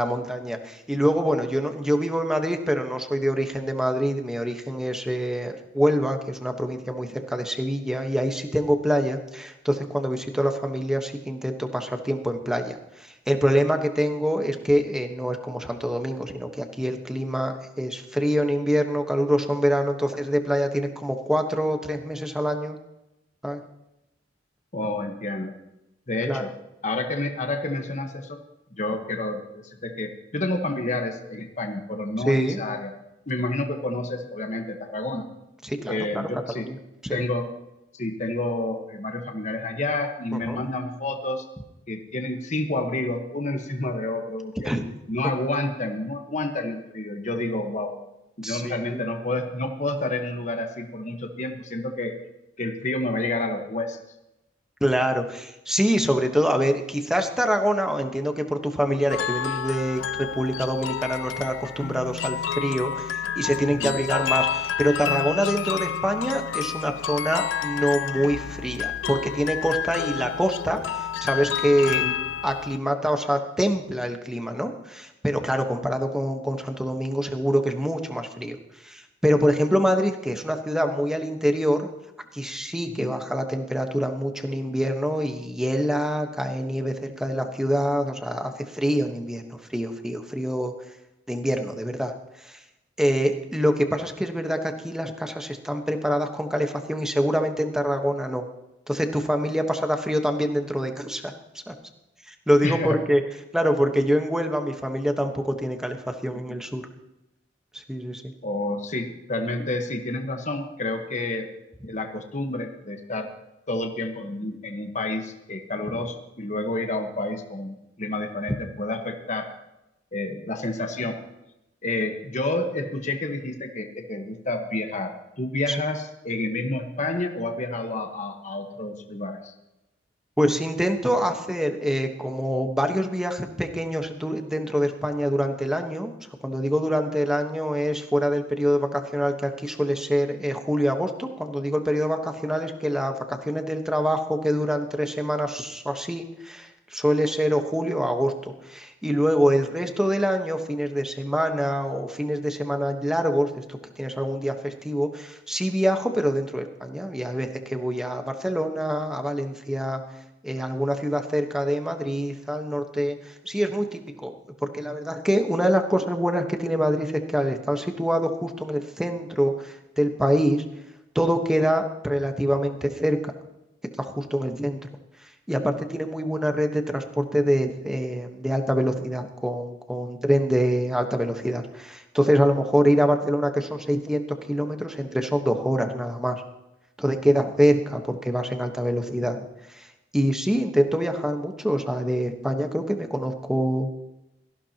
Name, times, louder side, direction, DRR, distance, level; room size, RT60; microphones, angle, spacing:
voice 1, 0.0-22.8 23.4-23.6 26.3-26.5 32.3-32.6 35.6-36.3 36.6-36.8 37.1-37.2 40.3-40.6 44.6-44.8 48.4-49.0 54.8-72.0 72.4-78.6 78.8-81.9 82.3-90.7 91.3-92.1 92.4-92.6 93.0-98.4 98.9-101.3 101.7-101.8 102.3-103.2 103.5-106.8 107.7-108.3 125.7-125.8 130.4-136.1 136.4-153.6 154.0-160.0 160.4-164.3 164.7-170.6 171.1-173.2 174.0-174.8 175.5-186.4 187.0-189.4 189.7-189.9 190.1-193.9, equal, 5° right, 5 dB, 1.2 m, -25 dB
voice 2, 24.7-25.5 26.1-26.5 26.8-28.4 28.8-32.9 33.3-35.3 35.9-36.7 37.1-37.5 37.9-41.4 41.9-44.7 45.1-47.9 48.4-52.2 52.6-54.0 63.7-64.0 71.8-72.2 83.0-83.1 102.6-103.0 106.3-106.6 108.4-111.5 111.8-113.3 113.7-119.5 120.1-121.2 121.8-129.5, left 2 dB, 40° left, 5 dB, 1.3 m, -29 dB
sound 1, 59.1-72.8, left 9 dB, 85° left, 0.4 m, -29 dB
18.0 x 14.5 x 2.9 m, 0.92 s
head